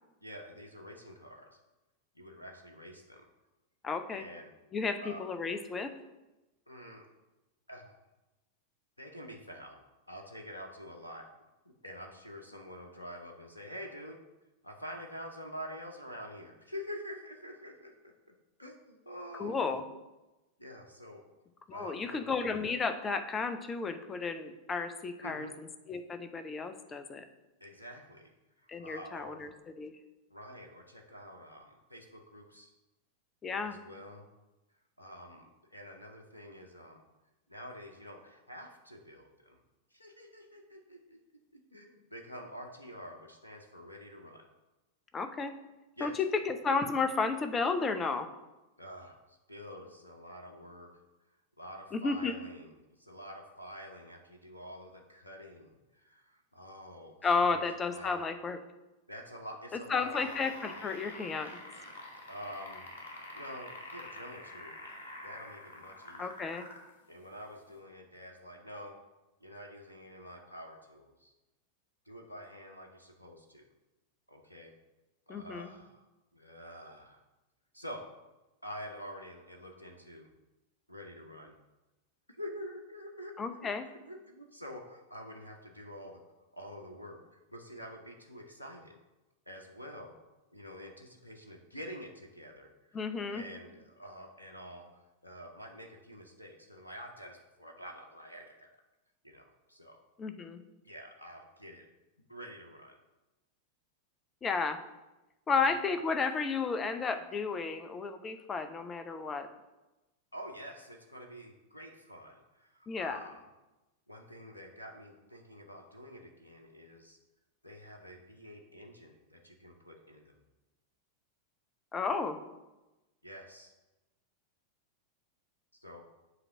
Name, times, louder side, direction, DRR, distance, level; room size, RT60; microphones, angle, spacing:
voice 1, 0.2-1.5 2.1-3.2 4.1-4.5 5.0-5.3 6.7-7.1 7.7-8.0 9.0-11.3 11.6-14.2 14.6-19.8 20.6-21.2 21.7-22.2 25.2-25.5 27.6-28.3 28.6-29.5 30.3-32.7 33.6-34.3 35.0-37.0 37.5-39.6 39.9-41.2 41.5-44.5 46.0-46.2 48.8-50.9 51.6-57.6 57.9-58.3 59.1-60.4 62.3-62.9 63.3-64.8 65.2-66.5 67.1-69.0 69.4-71.3 72.1-73.7 74.3-74.7 75.3-76.1 76.3-77.2 77.7-78.1 78.6-80.3 80.9-81.5 82.4-83.4 83.9-86.2 86.5-89.0 89.5-90.2 90.5-92.7 93.3-98.7 99.2-100.0 100.8-101.8 102.3-102.9 105.5-105.8 110.3-113.4 114.1-117.2 117.6-120.4 123.2-123.7 125.8-126.0, equal, 85° left, 3 dB, 0.7 m, -47 dB
voice 2, 3.8-4.2 4.7-5.9 19.4-19.8 21.7-27.2 28.7-29.5 29.8-29.9 33.4-33.8 45.1-45.5 46.0-48.3 51.9-52.3 57.2-58.6 59.9-61.5 66.2-66.7 75.3-75.7 83.4-83.9 92.9-93.4 100.2-100.6 104.4-104.8 105.5-109.5 112.9-113.2 121.9-122.4, left 4 dB, 20° left, 9 dB, 0.5 m, -32 dB
sound 1, 60.0-66.9 67.7-67.8, left 2 dB, 65° left, 1.3 m, -46 dB
7.8 x 3.0 x 5.7 m, 1.0 s
figure-of-eight pair, 90°, 0 cm